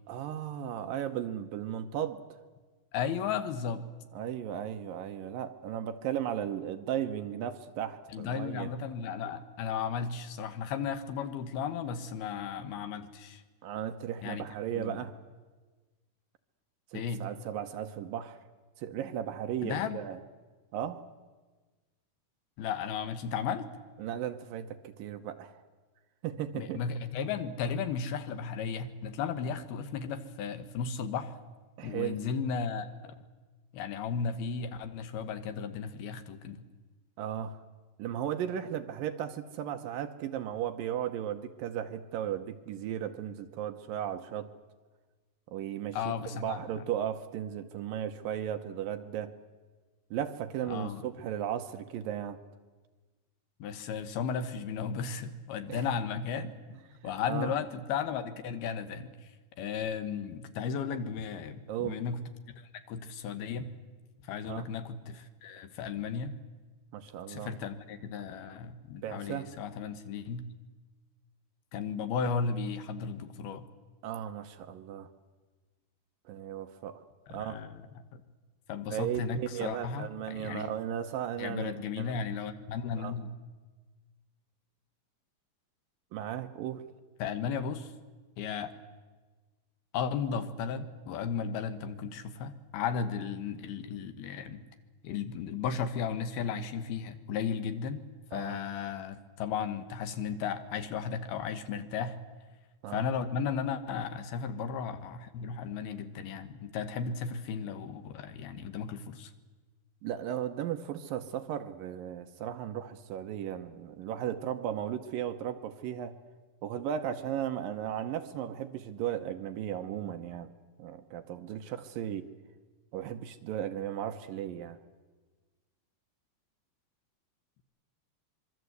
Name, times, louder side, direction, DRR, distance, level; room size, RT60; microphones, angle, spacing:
voice 1, 0.1-2.4 4.1-8.7 13.6-15.1 16.9-18.4 18.8-20.2 20.7-21.0 24.0-25.6 26.2-26.8 31.8-32.2 37.2-37.6 38.0-44.5 45.5-49.3 50.1-52.4 55.7-55.9 57.3-57.5 61.7-62.0 64.4-64.6 66.9-67.5 69.0-69.5 74.0-75.1 76.3-77.0 77.3-77.6 78.9-82.2 83.0-83.1 86.1-86.8 98.3-98.6 102.8-103.0 110.0-116.1 116.6-120.5 120.8-122.3 122.9-124.8, right 10 dB, 75° right, 8 dB, 2.5 m, -36 dB
voice 2, 2.9-3.8 8.1-13.4 14.2-14.4 14.7-15.0 16.9-17.3 19.6-20.0 22.6-23.7 26.5-31.3 31.8-33.1 33.7-36.6 45.9-46.8 50.7-51.0 53.6-56.5 57.0-59.2 59.6-62.2 62.6-63.7 64.2-66.4 67.3-70.5 71.7-73.7 77.3-77.8 78.1-78.2 78.7-80.7 81.4-83.3 87.2-87.9 88.4-88.7 89.9-94.6 95.0-98.0 98.3-102.2 102.9-109.3, left 6 dB, 85° left, 9 dB, 3.2 m, -35 dB
25.0 x 23.0 x 8.1 m, 1.3 s
omnidirectional pair, 4.3 m